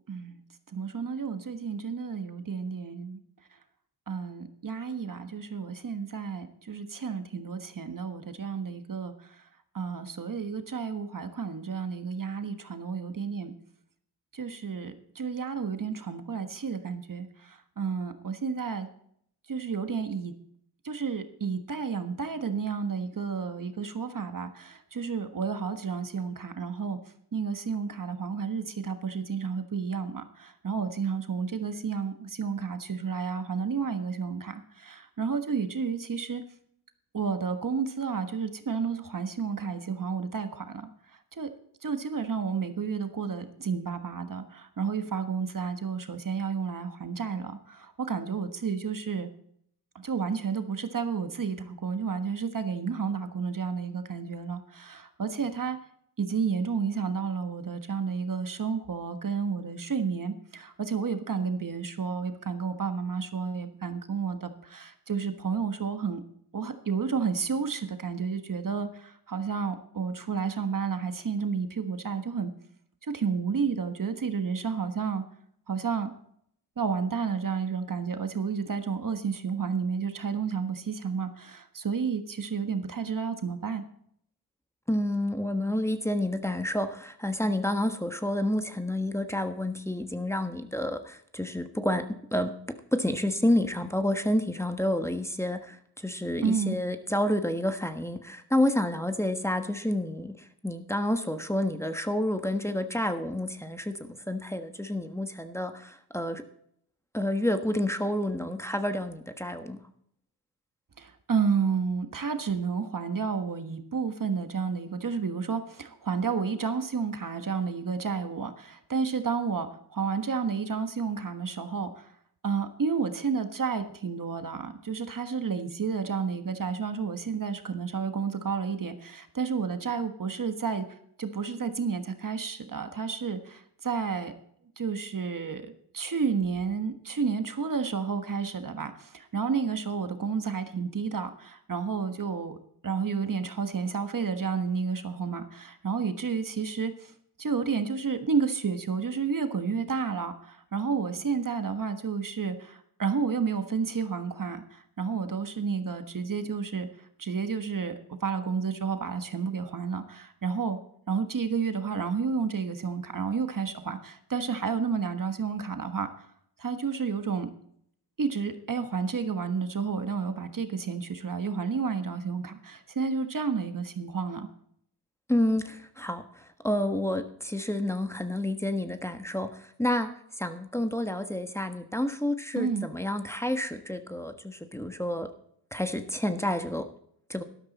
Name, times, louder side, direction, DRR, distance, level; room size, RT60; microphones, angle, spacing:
voice 1, 0.1-0.4 0.7-3.2 4.1-9.4 9.7-13.5 14.3-18.9 19.5-20.3 20.8-27.0 27.3-36.4 37.1-40.9 41.4-41.5 41.8-49.3 50.0-55.8 56.2-66.2 66.5-72.5 73.1-75.2 75.7-76.1 76.8-83.8 96.4-96.8 111.0-122.1 122.4-134.3 134.8-135.6 135.9-142.6 142.8-147.1 147.4-156.9 157.2-160.8 161.1-166.1 166.6-167.5 168.2-174.5 182.6-182.9, right 6 dB, 55° right, 8 dB, 1.4 m, -31 dB
voice 2, 84.9-92.6 92.9-106.4 107.1-109.9 175.3-180.1 180.4-185.3 185.7-186.9 187.3-187.4, left 1 dB, 5° left, 7 dB, 1.3 m, -29 dB
12.5 x 12.5 x 4.2 m, 0.67 s
cardioid pair, 60°, 39 cm